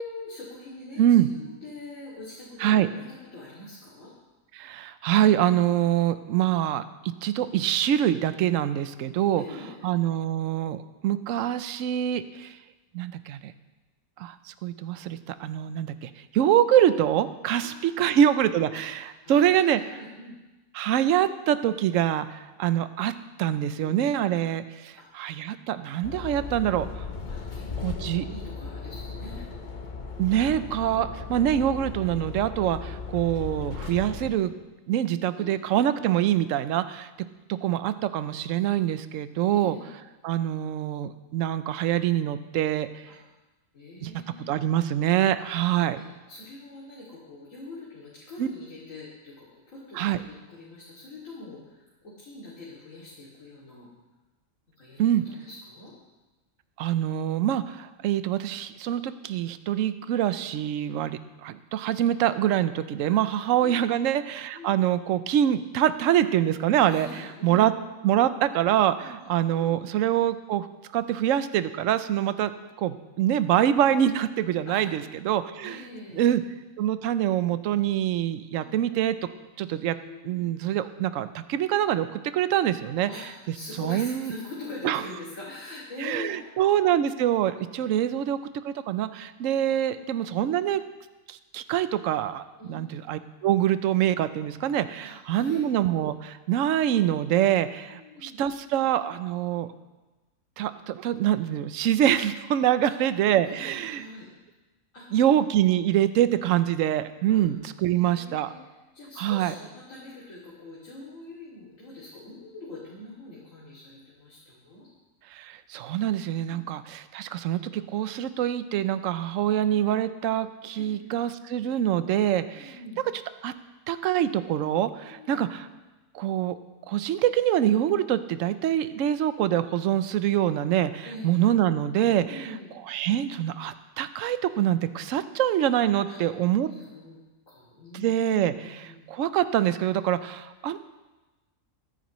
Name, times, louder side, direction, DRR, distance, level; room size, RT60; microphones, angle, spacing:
voice 1, 0.0-1.0 1.3-3.0 3.3-4.1 9.4-10.0 17.6-17.7 18.0-18.3 18.7-18.8 19.2-20.4 23.7-24.4 27.3-29.4 30.9-31.1 32.8-33.0 35.4-35.9 39.5-39.9 43.1-43.2 43.7-44.5 45.4-45.5 45.9-53.9 54.8-55.9 63.0-63.2 63.6-64.0 64.5-64.7 66.8-67.6 69.2-69.3 69.5-69.8 74.7-74.8 75.6-76.2 78.5-78.7 80.0-80.4 83.1-86.6 87.7-88.3 89.7-89.8 92.6-92.9 95.0-95.6 97.9-98.4 102.8-102.9 103.5-104.3 104.9-105.0 106.7-107.0 107.3-107.4 107.9-108.6 108.9-114.9 116.5-116.7 120.7-121.1 122.5-123.0 125.0-125.7 131.0-131.3 132.2-132.8 136.0-136.2 136.7-137.2 137.5-138.1 138.6-139.0, left 2 dB, 60° left, -7 dB, 3.0 m, -43 dB
voice 2, 1.0-1.3 2.6-2.9 4.5-9.4 9.8-12.6 12.9-13.5 14.2-19.8 20.7-23.1 23.4-27.0 27.8-28.2 30.2-34.5 34.9-37.1 37.5-39.8 40.2-42.9 44.0-44.1 44.5-46.0 48.4-48.5 49.9-50.2 55.0-55.2 56.8-67.1 67.4-67.7 68.0-70.7 70.9-72.5 72.8-75.8 76.1-76.4 76.8-79.2 79.6-80.0 80.2-83.1 83.8-84.3 84.8-85.0 86.0-88.4 88.6-90.8 91.3-99.7 100.6-104.0 105.1-108.5 109.2-109.5 115.3-122.7 123.4-123.5 123.9-125.7 126.1-126.6 126.9-132.5 132.9-136.7 137.9-140.8, right 11 dB, 65° right, 12 dB, 0.9 m, -25 dB
sound 1, 26.0-34.3, left 5 dB, 40° left, 0.7 m, -37 dB
22.5 x 10.0 x 3.1 m, 1.1 s
omnidirectional pair, 1.6 m